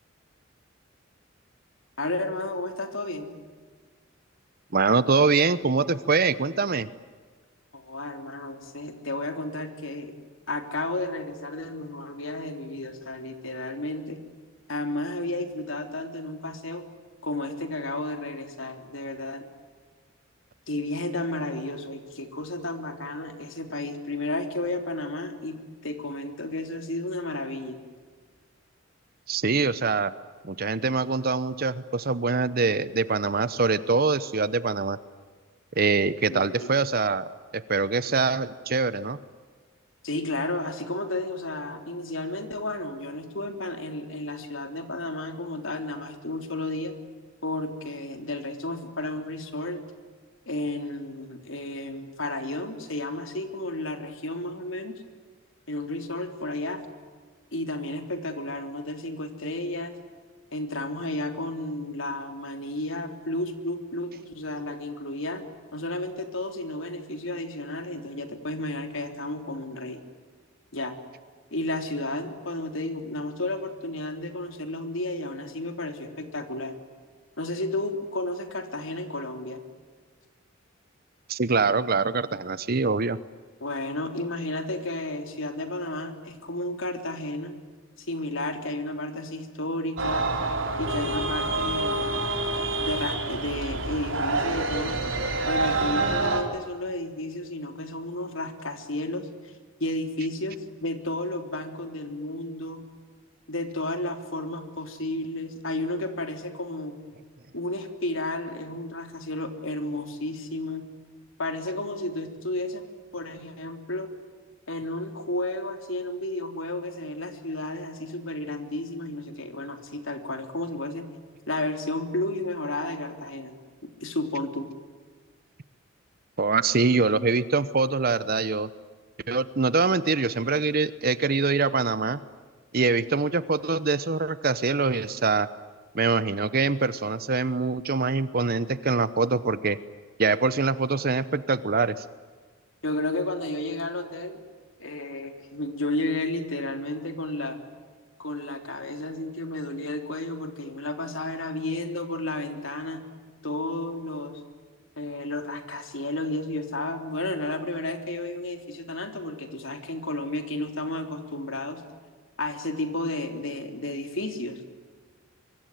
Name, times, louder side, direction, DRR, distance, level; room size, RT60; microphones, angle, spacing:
voice 1, 2.0-3.3 7.7-10.1 10.5-14.2 14.7-16.8 17.2-19.5 20.7-27.8 36.3-36.7 40.0-46.9 47.4-49.8 50.5-55.0 55.7-56.8 57.5-59.9 60.5-65.4 65.7-70.0 70.7-70.9 71.5-76.7 77.4-79.6 83.6-87.5 88.0-90.3 90.8-92.4 92.8-95.0 95.5-99.5 99.8-102.8 103.5-107.0 107.5-110.8 111.4-112.8 113.1-114.1 114.7-121.0 121.5-123.6 124.0-124.7 142.8-144.4 144.8-147.6 148.2-153.0 153.4-154.4 155.0-161.8 162.4-164.6, left 2 dB, 90° left, 6 dB, 3.5 m, -32 dB
voice 2, 4.7-6.9 29.3-30.1 30.4-35.0 35.8-39.2 81.3-83.2 126.4-128.7 129.3-132.2 132.7-135.5 135.9-139.8 140.2-142.0, right 4 dB, 50° right, 16 dB, 0.9 m, -24 dB
sound 1, 90.0-96.4, right 2 dB, 75° right, 4.0 m, -27 dB
25.0 x 24.0 x 9.3 m, 1.5 s
head